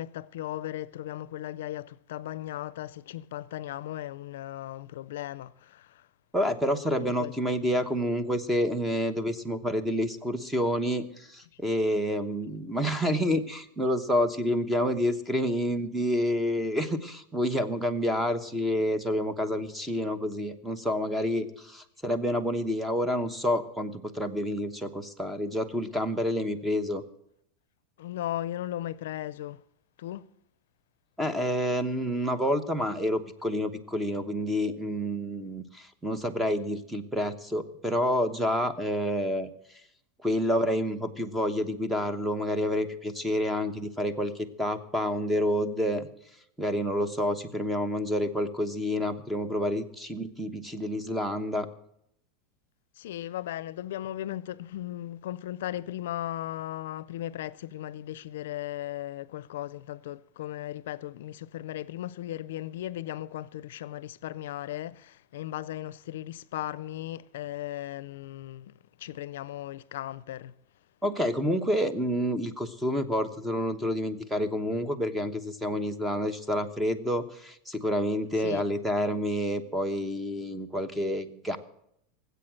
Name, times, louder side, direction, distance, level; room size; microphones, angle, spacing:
voice 1, 0.0-6.1 6.9-7.3 28.0-29.6 30.0-30.2 53.0-70.5 78.4-78.6, left 13 dB, 85° left, 0.5 m, -37 dB
voice 2, 6.3-27.0 31.2-39.8 40.2-46.1 46.6-51.7 71.0-81.6, equal, 5° right, 1.0 m, -28 dB
18.5 x 8.2 x 7.6 m
supercardioid pair, 145°, 0 cm